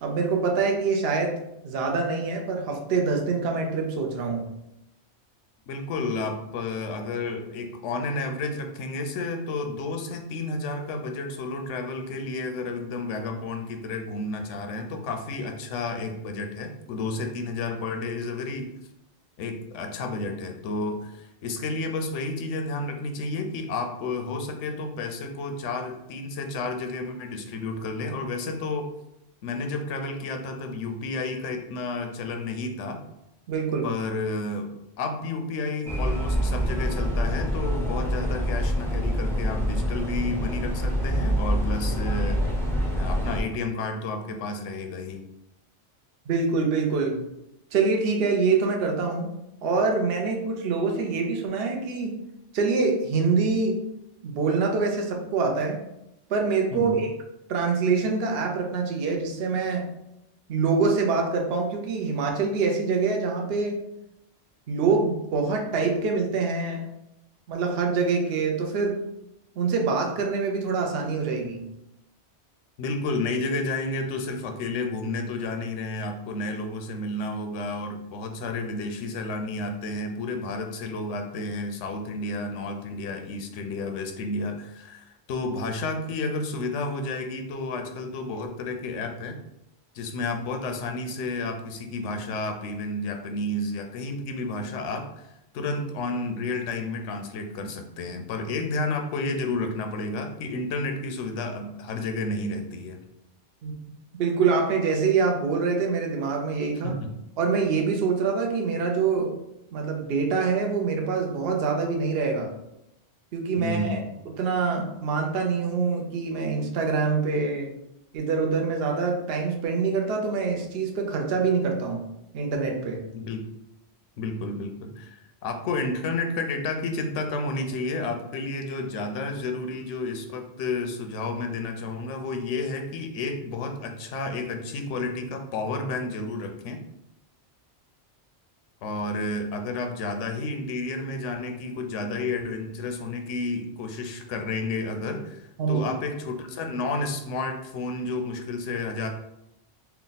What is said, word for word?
अब मेरे को पता है कि ये शायद ज्यादा नहीं है, पर हफ्ते दस दिन का मैं ट्रिप सोच रहा हूँ। बिल्कुल। आप अ, अगर एक ऑन एन एवरेज रखेंगे से तो दो से तीन हजार का बजट सोलो ट्रैवल के लिए, अगर आप एकदम वैगाबॉन्ड की तरह घूमना चाह रहे हैं तो काफी अच्छा एक बजट है। दो से तीन हजार per day is a very एक अच्छा बजट है। तो इसके लिए बस वही चीजें ध्यान रखनी चाहिए कि आप हो सके तो पैसे को चार तीन से चार जगह में डिस्ट्रीब्यूट कर लें। और वैसे तो मैंने जब ट्रैवल किया था तब यूपीआई का इतना चलन नहीं था। बिल्कुल। पर अब यूपीआई ऑलमोस्ट सब जगह चलता है, तो बहुत ज़्यादा कैश ना कैरी करके आप डिजिटल भी मनी रख सकते हैं, और प्लस अपना एटीएम कार्ड तो आपके पास रहेगा ही। बिल्कुल बिल्कुल। चलिए ठीक है, ये तो मैं करता हूँ। और मैंने कुछ लोगों से ये भी सुना है कि चलिए, हिंदी बोलना तो वैसे सबको आता है, पर मेरे को हम्म। एक ट्रांसलेशन का ऐप रखना चाहिए जिससे मैं लोगों से बात कर पाऊँ, क्योंकि हिमाचल भी ऐसी जगह है जहाँ पे लोग बहुत टाइप के मिलते हैं, मतलब हर जगह के, तो फिर उनसे बात करने में भी थोड़ा आसानी हो जाएगी। बिल्कुल। नई जगह जाएंगे तो सिर्फ अकेले घूमने तो जा नहीं रहे हैं, आपको नए लोगों से मिलना होगा। और बहुत सारे विदेशी सैलानी आते हैं, पूरे भारत से लोग आते हैं, south India, north India, east India, waste India. तो भाषा की अगर सुविधा हो जाएगी तो आजकल तो बहुत तरह के ऐप हैं जिसमें आप बहुत आसानी से आप किसी की भाषा, आप इवन जापानीज या कहीं की भी भाषा आप तुरंत ऑन रियल टाइम में ट्रांसलेट कर सकते हैं। पर एक ध्यान आपको ये जरूर रखना पड़ेगा कि इंटरनेट की सुविधा अब हर जगह नहीं रहती है। बिल्कुल, आपने जैसे ही आप बोल रहे थे मेरे दिमाग में यही था। और मैं ये भी सोच रहा था कि मेरा जो मतलब डेटा है वो मेरे पास बहुत ज़्यादा भी नहीं रहेगा, क्योंकि मैं हम्म। उतना मानता नहीं हूँ कि मैं इंस्टाग्राम पे इधर उधर में ज़्यादा टाइम स्पेंड नहीं करता, तो मैं इस चीज़ पे खर्चा भी नहीं करता हूँ इंटरनेट पे। बिल, बिल्कुल बिल्कुल। आपको इंटरनेट का डेटा की चिंता कम होनी चाहिए। आपके लिए जो ज़्यादा ज़रूरी जो इस वक्त सुझाव मैं देना चाहूँगा वो ये है कि एक बहुत अच्छा, एक अच्छी क्वालिटी का पावर बैंक जरूर रखें। और अगर आप ज़्यादा ही इंटीरियर में जाने की, कुछ ज़्यादा ही एडवेंचरस होने की कोशिश कर रहेंगे अगर, हाँ तो जी। आप एक छोटा सा नॉन स्मार्टफोन जो मुश्किल से हजार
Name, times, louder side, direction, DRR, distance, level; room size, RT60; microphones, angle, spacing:
voice 1, 0.0-4.5 33.5-33.9 46.3-47.2 47.7-49.3 49.6-52.2 52.5-53.8 54.2-55.8 56.3-57.1 57.5-59.9 60.5-63.8 64.7-66.9 67.5-69.0 69.6-71.6 103.6-103.7 104.2-106.9 107.4-109.3 109.7-112.5 113.3-114.0 114.4-117.7 118.1-122.0 122.3-123.0 145.6-145.9, right 4 dB, 65° right, 2 dB, 0.8 m, -25 dB
voice 2, 5.7-18.7 19.4-28.9 29.4-33.0 33.8-42.4 42.9-45.2 56.7-57.0 72.8-89.4 89.9-95.3 95.5-103.0 106.8-107.1 113.6-114.1 123.1-123.5 124.2-136.8 138.8-149.1, left 3 dB, 85° left, 5 dB, 0.9 m, -31 dB
sound 1, 35.8-43.4, equal, 5° left, 0.3 m, -26 dB
3.4 x 2.2 x 3.9 m, 0.85 s
omnidirectional pair, 1.2 m